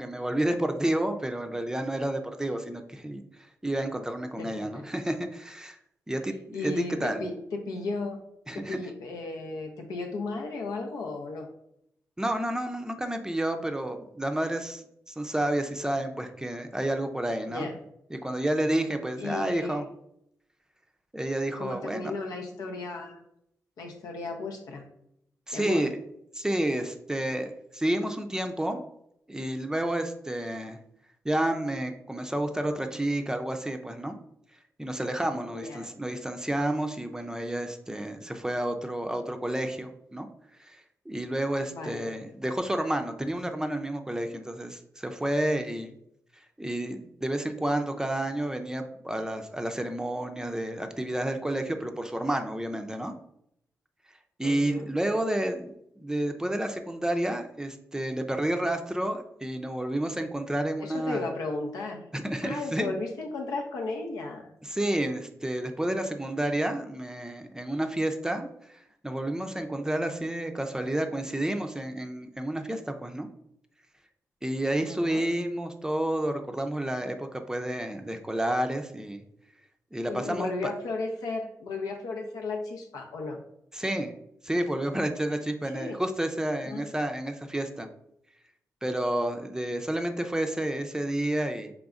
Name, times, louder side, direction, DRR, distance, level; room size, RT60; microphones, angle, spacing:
voice 1, 0.0-3.2 3.6-5.8 6.1-7.2 8.5-8.8 12.2-17.7 18.1-19.8 21.1-22.2 25.5-26.0 26.3-28.8 29.3-30.8 31.2-34.2 34.8-40.3 40.6-40.8 41.1-45.9 46.6-53.1 54.4-61.2 62.1-62.9 64.6-68.5 68.7-73.3 74.4-79.2 79.9-80.7 83.7-84.1 84.4-87.9 88.8-91.7, right 1 dB, 10° right, 6 dB, 0.4 m, -30 dB
voice 2, 4.4-4.9 6.5-8.2 8.5-11.5 17.5-17.8 19.2-19.8 21.6-23.2 23.8-24.8 25.5-25.8 35.5-35.9 41.7-42.1 54.4-54.9 60.8-62.0 62.4-64.5 74.9-75.3 80.0-83.4 85.7-86.0 86.7-86.9, left 3 dB, 90° left, 2 dB, 0.6 m, -35 dB
3.9 x 3.4 x 2.4 m, 0.75 s
cardioid pair, 60°, 6 cm